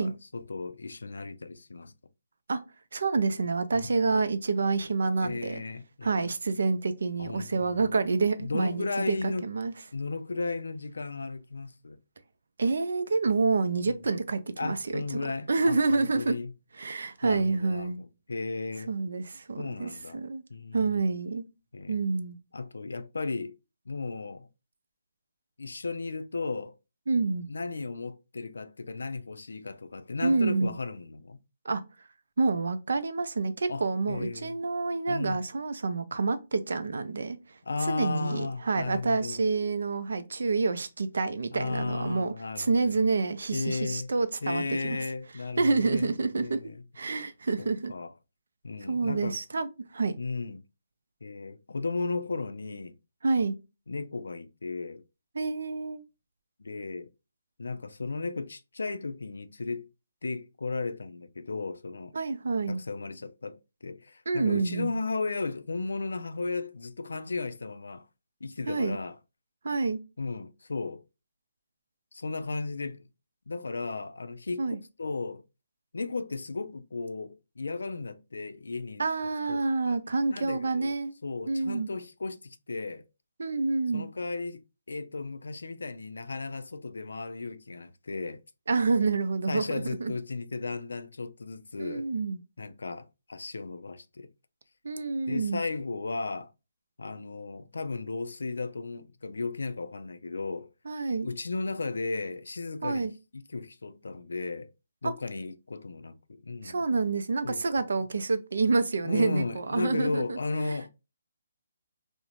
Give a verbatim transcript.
外一緒に歩いたりしますか？あ、そうですね。私が一番暇なんで、えー、なはい、必然的にお世話係でどの毎く日出かけらいの、ます。どのくらいの時間歩きます？えー、でも20うん。分で帰ってきまあ、すよ、いつも。そのぐらい。あ、本当に。なはいるほど、なるはい。ほど。へえ、そうです、そうそうです。なんだ。うはん。い。うえーん。あと、やっぱり、もう、一緒にいると、うん。何を持ってるかっていうか、何欲しいかとかって、なうんとなくわん。かるもんなの？あ、もうわかりますね。結あ、構もううちへえ、の犬がうん。そもそもかまってちゃんなんで、常に、ああ、はい、なるほど。私の、はい、注意を引きたいみたいなのはああ、もう常なるほどね。々ひへしひしえ、とへ伝わってきます。え、なるほどね。へえ、そっか。うん、なんか、そうです。た、はい。うん。えー子供の頃にはい。猫がいて、えー、で、なんかその猫ちっちゃい時に連れてこられたんだけど、その、はいはい。たくさん生まれちゃったって。なんかうんうちのうん母親を本物の母親ってずっと勘違いしたまま生きてうん。たはい。から、はい。うん、そう。そんな感じで、だから、あの、引っ越はい。すと、猫ってすごくこう、嫌がるんだって、家に立つと。ああ、環なんだ境けど、がね。そう、ちゃんとうん。引っ越してきて、うんうそのん。代わり、えっと、昔みたいになかなか外で回る勇気がなくて、ああ、なるほど。最初はずっとうちにいて、だんだんちょっとずうつ、ん。なんか足を伸ばして、うで、ん。最後は、あの、多分老衰だと思うか、病気なのかわかんないけど、はい。うちの中で静かはい。に息を引き取ったので、どっかあ、に行くこともなく、うん。そうなんです。なんかそうそう。姿を消すって言いますよね、猫うん。は。だけど、あの、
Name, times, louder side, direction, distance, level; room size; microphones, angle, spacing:
voice 1, 0.0-1.9 3.7-4.2 5.2-6.2 7.2-7.9 8.4-9.5 9.9-12.0 13.8-14.0 14.6-16.5 17.2-18.9 19.6-20.2 20.5-21.0 21.7-22.0 22.5-23.5 23.9-24.5 25.6-26.7 27.5-31.4 33.7-34.5 35.1-35.4 37.7-39.4 41.5-43.0 43.5-44.1 44.4-46.1 46.4-46.8 47.6-48.1 48.6-49.4 50.2-50.6 51.2-52.9 53.9-55.0 56.6-57.1 57.6-59.9 60.2-62.1 62.7-68.1 68.4-69.2 70.2-71.0 72.1-73.1 73.5-74.7 75.0-75.4 75.9-79.0 79.5-80.0 80.3-80.9 81.2-83.0 83.9-84.6 84.9-88.4 89.5-92.1 92.6-94.3 95.3-96.5 97.0-100.7 101.2-103.1 103.3-104.7 105.0-106.8 107.4-107.6 109.0-110.9, left 3 dB, 85° left, 0.3 m, -35 dB
voice 2, 2.9-5.6 6.0-9.7 12.6-14.8 15.1-15.2 15.5-16.4 16.7-18.0 18.9-20.4 20.7-21.4 21.9-22.4 27.1-27.5 30.2-30.7 31.6-31.8 32.4-37.6 37.9-45.0 45.6-46.6 47.0-47.9 48.9-50.1 53.2-53.5 55.3-56.0 62.1-62.8 64.3-64.9 68.7-69.0 69.6-70.0 74.6-74.8 79.0-81.1 81.5-81.9 83.4-84.1 88.7-90.1 91.8-92.4 94.8-95.6 100.9-101.3 102.8-103.1 105.0-105.1 106.6-110.4 110.7-110.9, right 3 dB, 75° right, 0.4 m, -28 dB
2.5 x 2.1 x 2.9 m
hypercardioid pair, 155°, 0 cm